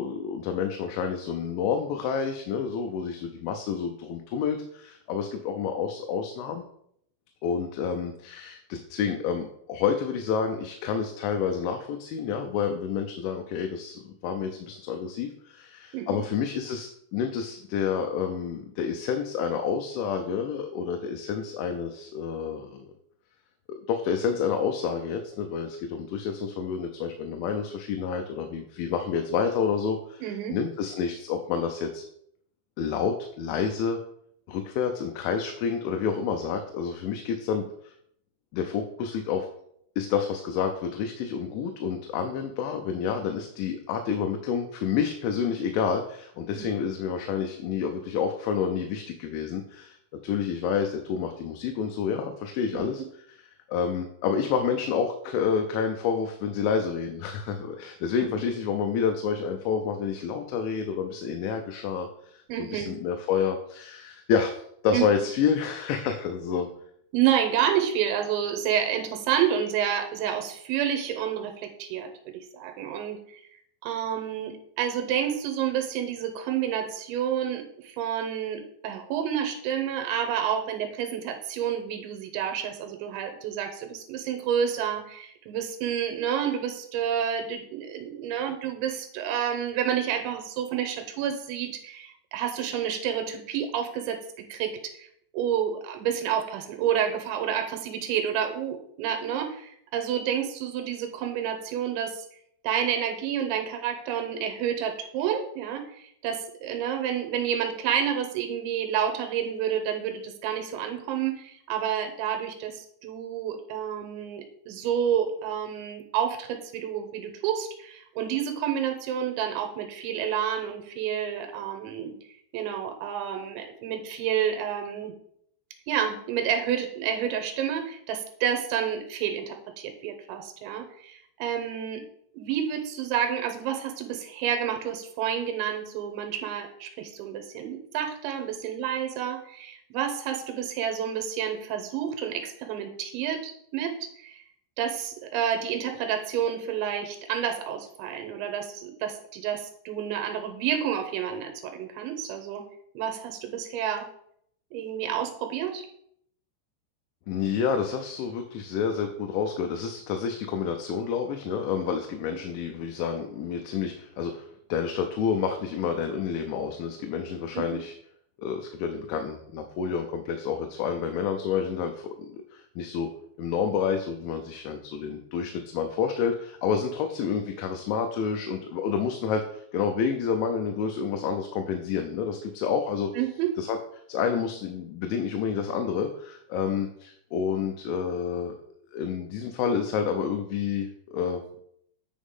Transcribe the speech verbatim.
unter Menschen wahrscheinlich so 'n Normbereich, ne, so, wo sich so die Masse so drum tummelt, aber es gibt auch immer Aus Ausnahmen. Und, ähm, deswegen, ähm, heute würde ich sagen, ich kann es teilweise nachvollziehen, ja, weil wenn Menschen sagen: „Okay, ey, das war mir jetzt 'n bisschen zu aggressiv.“ Aber Mhm. für mich ist es nimmt es der, ähm der Essenz einer Aussage oder der Essenz eines, äh doch, der Essenz einer Aussage jetzt, ne, weil es geht um Durchsetzungsvermögen, jetzt zum Beispiel in der Meinungsverschiedenheit oder wie wie machen wir jetzt weiter oder so, Mhm. nimmt es nichts, ob man das jetzt laut, leise, rückwärts, im Kreis springt oder wie auch immer sagt. Also, für mich geht's dann der Fokus liegt auf: Ist das, was gesagt wird, richtig und gut und anwendbar? Wenn ja, dann ist die Art der Übermittlung für mich persönlich egal und deswegen ist es mir wahrscheinlich nie wirklich aufgefallen oder nie wichtig gewesen. Natürlich, ich weiß, der Ton macht die Musik und so, ja, verstehe ich alles. Mhm. Ähm, aber ich mache Menschen auch k keinen Vorwurf, wenn sie leise reden. Deswegen verstehe ich nicht, warum man mir dann zum Beispiel einen Vorwurf macht, wenn ich lauter rede oder 'n bisschen energischer, so 'n bisschen Mhm. mehr Feuer. Ja, das war Mhm. jetzt viel. So. Nein, gar nicht viel. Also, sehr interessant und sehr sehr ausführlich und reflektiert, würde ich sagen. Und, ähm, also, denkst du so 'n bisschen diese Kombination von erhobener Stimme, aber auch in der Präsentation, wie du sie darstellst, also, du halt du sagst, du bist 'n bisschen größer, du bist 'n ne, du bist, äh, d n ne, du bist, ähm wenn man dich einfach so von der Statur sieht, hast du schon 'ne Stereotypie aufgesetzt gekriegt: „Oh, bisschen aufpassen“ oder Gefahr oder Aggressivität oder, uh, ne, ne? Also, denkst du so diese Kombination, dass deine Energie und dein Charakter und 'n erhöhter Ton, ja, dass, äh, ne, wenn wenn jemand Kleineres irgendwie lauter reden würde, dann würde das gar nicht so ankommen. Aber dadurch, dass du, ähm, so, ähm, auftrittst, wie du wie du tust und diese Kombination dann auch mit viel Elan und viel, ähm, genau, ähm, mit viel, ähm ja, mit erhöht erhöhter Stimme, dass das dann fehlinterpretiert wird fast, ja? Ähm, wie würdest du sagen also, was hast du bisher gemacht? Du hast vorhin genannt, so manchmal sprichst du 'n bisschen sachter, 'n bisschen leiser. Was hast du bisher so 'n bisschen versucht und experimentiert mit, dass, äh, die Interpretationen vielleicht anders ausfallen oder dass dass die dass du 'ne andere Wirkung auf jemanden erzeugen kannst? Also, was hast du bisher irgendwie ausprobiert? Ja, das hast du wirklich sehr, sehr gut rausgehört. Das ist tatsächlich die Kombination, glaube ich, ne? Ähm, weil es gibt Menschen, die, würde ich sagen, mir ziemlich also, deine Statur macht nicht immer dein Innenleben aus, ne? Es gibt Menschen, die Mhm. wahrscheinlich äh, es gibt ja den bekannten Napoleon-Komplex, auch jetzt vor allem bei Männern zum Beispiel, sind halt v nicht so im Normbereich, so wie man sich halt so den Durchschnittsmann vorstellt, aber sind trotzdem irgendwie charismatisch und oder mussten halt genau wegen dieser mangelnden Größe irgendwas anderes kompensieren, ne? Das gibt's ja auch. Also, Mhm. das hat das eine muss bedingt nicht unbedingt das andere. Ähm, und, äh, in diesem Fall ist halt aber irgendwie, äh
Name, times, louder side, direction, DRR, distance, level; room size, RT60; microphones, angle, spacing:
voice 1, 0.0-6.7 7.4-22.9 23.7-32.0 32.8-34.0 34.5-37.9 38.5-39.5 40.0-50.0 50.2-53.0 53.7-66.7 157.3-167.9 168.4-173.1 173.4-183.1 183.6-183.8 184.1-188.6 188.9-191.4, left 7 dB, 90° left, 5 dB, 3.0 m, -29 dB
voice 2, 15.9-16.2 30.2-30.6 46.5-46.7 52.7-52.9 58.2-58.5 62.5-62.9 64.9-65.1 67.1-73.4 73.8-95.1 95.3-102.3 102.6-122.1 122.5-125.1 125.9-132.0 132.3-144.4 144.8-152.7 153.0-154.1 154.7-155.9 167.5-167.7 183.2-183.5, right 9 dB, 85° right, 6 dB, 3.1 m, -29 dB
8.6 x 5.2 x 3.6 m, 0.69 s
omnidirectional pair, 5.3 m